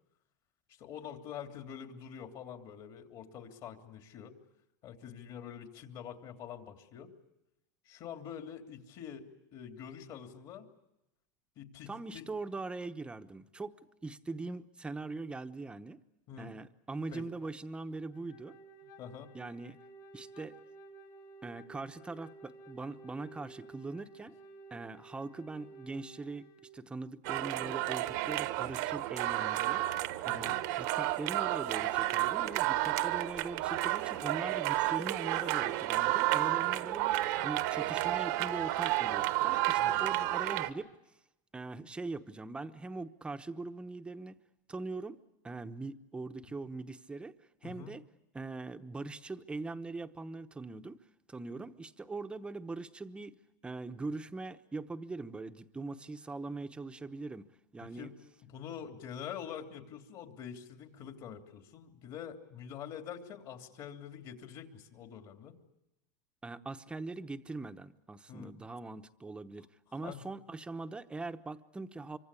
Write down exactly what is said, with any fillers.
İşte o noktada herkes böyle bir duruyor falan, böyle bir ortalık sakinleşiyor. Herkes birbirine böyle bir kinle bakmaya falan başlıyor. Şu an böyle iki e, görüş arasında bir pik, Tam işte pik... orada araya girerdim. Çok istediğim senaryo geldi yani. Hmm. Ee, amacım Peki. da başından beri buydu. Aha. Yani işte e, karşı taraf bana, bana karşı kullanırken e, halkı ben gençleri işte tanıdıklarını böyle örgütleyerek barışçıl eğlenmeleri dikkatlerini oraya doğru çekerdim ve dikkatleri oraya doğru çekildiği için onlar da güçlerini onlara doğru çekerdi. Aralarında böyle bir çatışmaya yakın bir ortam oluyor. İşte orada araya girip e, şey yapacağım. Ben hem o karşı grubun liderini tanıyorum, e, mi, oradaki o milisleri, hem Hı-hı. de e, barışçıl eylemleri yapanları tanıyordum, tanıyorum. İşte orada böyle barışçıl bir e, görüşme yapabilirim. Böyle diplomasiyi sağlamaya çalışabilirim. Yani Peki, bunu genel olarak mı yapıyorsun? O değiştirdiğin kılıkla mı yapıyorsun? Bir de müdahale ederken askerleri getirecek misin? O da önemli. E, askerleri getirmeden aslında hmm. daha mantıklı olabilir. Ama Sen... son aşamada eğer baktım ki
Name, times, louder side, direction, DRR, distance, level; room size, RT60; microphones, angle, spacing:
voice 1, 0.8-4.3 4.8-7.1 7.9-9.2 9.5-10.7 11.6-12.3 16.3-16.6 17.1-17.3 19.0-19.3 30.3-30.6 39.8-40.0 47.6-47.9 57.8-58.1 58.4-65.5 68.3-68.5 70.0-70.2, left 8 dB, 45° left, 5 dB, 3.0 m, -46 dB
voice 2, 11.9-13.8 14.0-16.0 16.4-18.6 19.3-19.8 20.1-20.6 21.4-24.4 24.7-29.9 30.2-40.9 41.5-44.4 44.7-45.2 45.4-48.0 48.3-51.0 51.3-53.4 53.6-57.5 57.7-58.1 66.4-69.7 69.9-72.2, right 3 dB, 10° right, 9 dB, 1.0 m, -42 dB
Wind instrument woodwind instrument, 18.1-26.7, right 3 dB, 65° left, 7.7 m, -54 dB
sound 1, 27.2-40.7, right 16 dB, 65° right, 1.2 m, -31 dB
25.5 x 24.5 x 8.4 m, 0.90 s
supercardioid pair, 135°, 10 cm